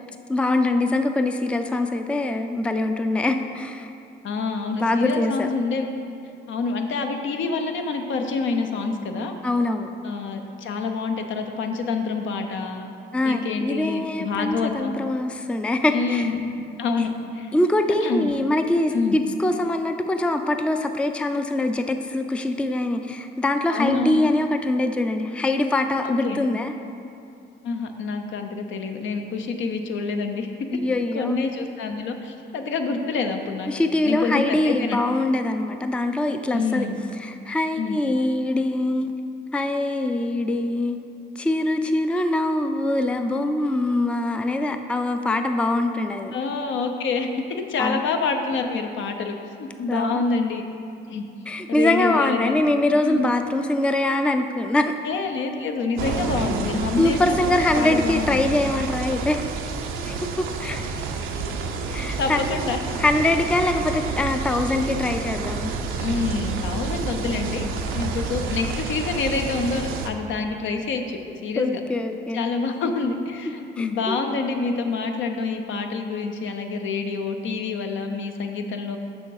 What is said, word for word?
బావుంటండి. నిజంగా కొన్ని serial songs అయితే భలే ఉంటుండే. ఆ! అవును. బాగా గుర్తు సీరియల్ సాంగ్స్ చేశారు. ఉండేవి. అవును. అంటే అవి టీవీ వల్లనే మనకు పరిచయం అయిన సాంగ్స్ కదా! అవునవును. ఆహ్, చాలా బావుంటాయి. తర్వాత పంచతంత్రం పాట, ఆ! ఇంకేంటి ఇదే భాగవతం. పంచతంత్రం వస్తుండే. హ్మ్. అవును. ఇంకోటి మనకి హ్మ్. కిడ్స్ కోసం అన్నట్టు కొంచెం అప్పట్లో సెపరేట్ ఛానెల్స్ ఉండేవి. జెటెక్స్, ఖుషి టీవీ అని. దాంట్లో హైడీ అవునవును. అని ఒకటి ఉండేది చూడండి. హైడీ పాట ఓకే. గుర్తుందా? ఆహా! నాకు అంతగా తెలీదు. నేను 'ఖుషి టీవీ' చూడలేదండి. అయ్యయ్యో! కొన్నే చూసా అందులో. పెద్దగా గుర్తులేదు అప్పుడు నాకు. ఖుషి టీవీలో ఇంకొంచెం 'హైడీ' పెద్దయిపోయినంక బావుండేదనమాట. దాంట్లో ఇట్లా వస్తది. హ్మ్. హ్మ్. హైడీ హైడీ చిరు చిరు నవ్వుల బొమ్మ అనేది ఆ పాట బావుంటుండేది. ఓహ్! ఓకే. ఆ! చాలా బా పాడుతున్నారు మీరు పాటలు. అవును. బావుందండి. నిజంగా బావుందా? రేడియోలోనేమో నేను ఇన్ని రోజులు హ్మ్. బాత్రూమ్ సింగరే అని అనుకున్నా. ఏ లేదు లేదు. నిజంగా బావుంది. మీరు సూపర్ నమ్మేయచ్చు, సింగర్ వందకి కాదనలేము. ట్రై చేయమంటారా అయితే? హ తప్పకుండా. వందకా లేకపోతే ఆహ్, వెయ్యికి ట్రై చేద్దామా? హ్మ్. వెయ్యి వద్దులెండి. ఇప్పుడు సో నెక్స్ట్ సీజన్ ఏదైతే ఉందో అది దానికి ట్రై చేయొచ్చు సీరియస్‌గా. ఓకే. ఓకే. చాలా బావుంది. బావుందండి మీతో మాట్లాడడం ఈ పాటల గురించి, అలాగే రేడియో, టీవీ వల్ల మీ సంగీతంలో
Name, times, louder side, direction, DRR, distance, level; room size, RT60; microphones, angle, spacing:
voice 1, 0.3-3.9 4.8-5.5 9.4-9.9 13.1-16.3 17.5-26.7 30.7-31.5 33.7-36.9 37.2-39.1 39.5-41.0 41.4-46.3 47.8-48.0 49.9-50.2 51.5-54.9 57.0-59.4 60.0-60.8 61.9-62.4 63.0-65.7 71.6-72.6 73.8-74.2, left 2 dB, 5° left, 7 dB, 0.4 m, -23 dB
voice 2, 4.2-5.9 6.5-9.3 10.0-12.9 13.2-15.0 15.9-16.5 16.8-17.5 18.0-18.3 18.9-19.2 23.7-24.2 26.0-26.4 27.6-30.5 31.1-33.7 34.0-35.0 36.5-37.0 37.8-38.0 46.3-50.6 51.0-51.2 51.7-52.6 53.0-53.3 55.0-58.4 62.2-62.8 65.9-71.8 72.3-79.0, left 4 dB, 75° left, 5 dB, 0.7 m, -27 dB
sound 1, 56.0-70.1, right 4 dB, 90° right, 0.6 m, -29 dB
6.4 x 6.2 x 4.7 m, 2.5 s
cardioid pair, 90°, 20 cm